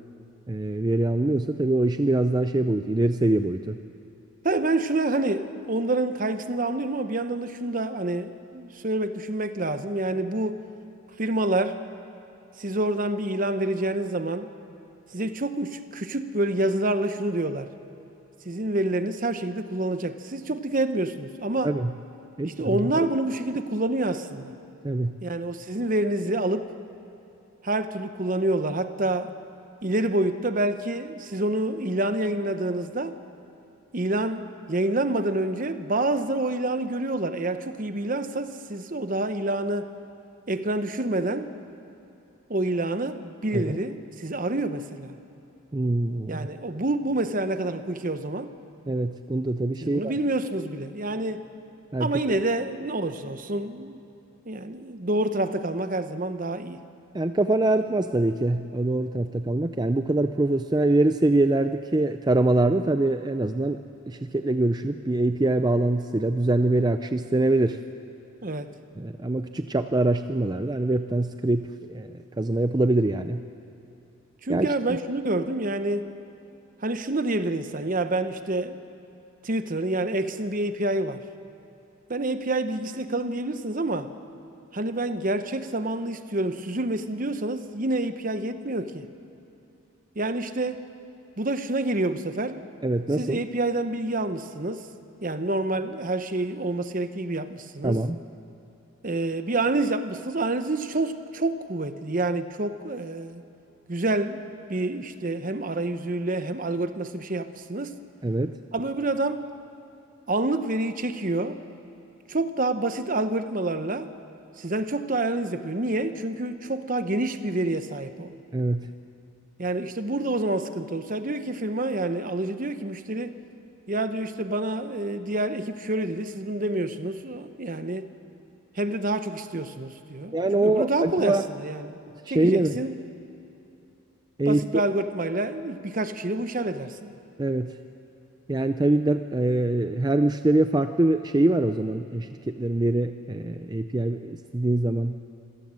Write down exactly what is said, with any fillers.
e, veri alınıyorsa tabii o işin biraz daha şey boyutu, ileri seviye boyutu. Tabii ben şuna hani onların kaygısını da anlıyorum ama bir yandan da şunu da hani söylemek, düşünmek lazım. Yani bu firmalar size oradan bir ilan vereceğiniz zaman size çok küçük böyle yazılarla şunu diyorlar. Sizin verileriniz her şekilde kullanılacak. Siz çok dikkat etmiyorsunuz ama tabii. işte onlar bunu bu şekilde kullanıyor aslında. Tabii. Yani o sizin verinizi alıp her türlü kullanıyorlar. Hatta ileri boyutta belki siz onu ilanı yayınladığınızda ilan yayınlanmadan önce bazıları o ilanı görüyorlar. Eğer çok iyi bir ilansa siz o daha ilanı ekran düşürmeden o ilanı birileri evet. sizi arıyor mesela. Hmm. Yani bu bu mesela ne kadar hukuki o zaman? Evet, bunda tabii şey. Bunu bilmiyorsunuz bile. Yani evet. ama yine de ne olursa olsun yani doğru tarafta kalmak her zaman daha iyi. Yani kafanı ağrıtmaz tabii ki o doğru tarafta kalmak. Yani bu kadar profesyonel ileri seviyelerdeki taramalarda tabii en azından şirketle görüşülüp bir A P I bağlantısıyla düzenli veri akışı istenebilir. Evet. Ama küçük çaplı araştırmalarda hani webten scrape kazıma yapılabilir yani. Çünkü yani ben şunu gördüm yani hani şunu da diyebilir insan ya ben işte Twitter'ın yani X'in bir A P I var. Ben A P I bilgisiyle kalın diyebilirsiniz ama hani ben gerçek zamanlı istiyorum süzülmesin diyorsanız yine A P I yetmiyor ki. Yani işte bu da şuna geliyor bu sefer. Evet, siz A P I'den bilgi almışsınız. Yani normal her şey olması gerektiği gibi yapmışsınız. Tamam. Ee, bir analiz yapmışsınız. Analiziniz çok çok kuvvetli. Yani çok e, güzel bir işte hem arayüzüyle hem algoritmasıyla bir şey yapmışsınız. Evet. Ama öbür adam anlık veriyi çekiyor. Çok daha basit algoritmalarla sizden çok daha analiz yapıyor. Niye? Çünkü çok daha geniş bir veriye sahip o. Evet. Yani işte burada o zaman sıkıntı olursa diyor ki firma yani alıcı diyor ki müşteri ya diyor işte bana e, diğer ekip şöyle dedi siz bunu demiyorsunuz. Yani hem de daha çok istiyorsunuz diyor. Yani o daha kolay aslında yani. Çekeceksin. Şey basit bir algoritmayla birkaç kişiyle bu işi halledersin. Evet. Yani tabii de, e, her müşteriye farklı şeyi var o zaman. Şirketlerin veri e, A P I istediğin zaman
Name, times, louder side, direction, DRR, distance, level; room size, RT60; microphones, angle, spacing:
voice 1, 0.5-3.8 21.6-21.9 22.4-23.1 24.8-25.1 43.5-43.8 45.7-46.5 48.9-50.1 51.9-52.4 57.1-63.8 64.1-67.8 69.0-72.1 72.4-73.4 74.5-74.7 92.8-93.4 97.8-98.2 108.2-108.6 118.5-118.9 130.3-131.4 132.3-132.8 134.4-134.6 137.4-137.7 138.5-145.2, right 2 dB, 20° right, 9 dB, 0.4 m, -24 dB
voice 2, 4.4-10.6 11.2-11.8 12.6-14.5 15.1-17.7 18.4-21.7 22.4-24.5 25.2-26.7 27.6-29.3 29.8-33.2 33.9-39.9 40.5-41.5 42.5-45.2 46.3-48.5 49.8-51.5 52.0-54.0 54.5-56.8 68.4-68.7 74.4-76.1 76.8-78.8 79.4-81.2 82.1-84.1 84.7-89.1 90.2-90.8 91.4-92.6 93.2-94.9 95.2-98.0 99.0-103.4 103.9-107.9 108.7-109.5 110.3-111.6 112.3-114.1 114.6-118.3 119.6-123.3 123.9-128.1 128.7-132.0 132.3-133.0 134.5-137.1, right 2 dB, 40° right, 10 dB, 0.9 m, -27 dB
26.0 x 17.0 x 7.6 m, 2.8 s
head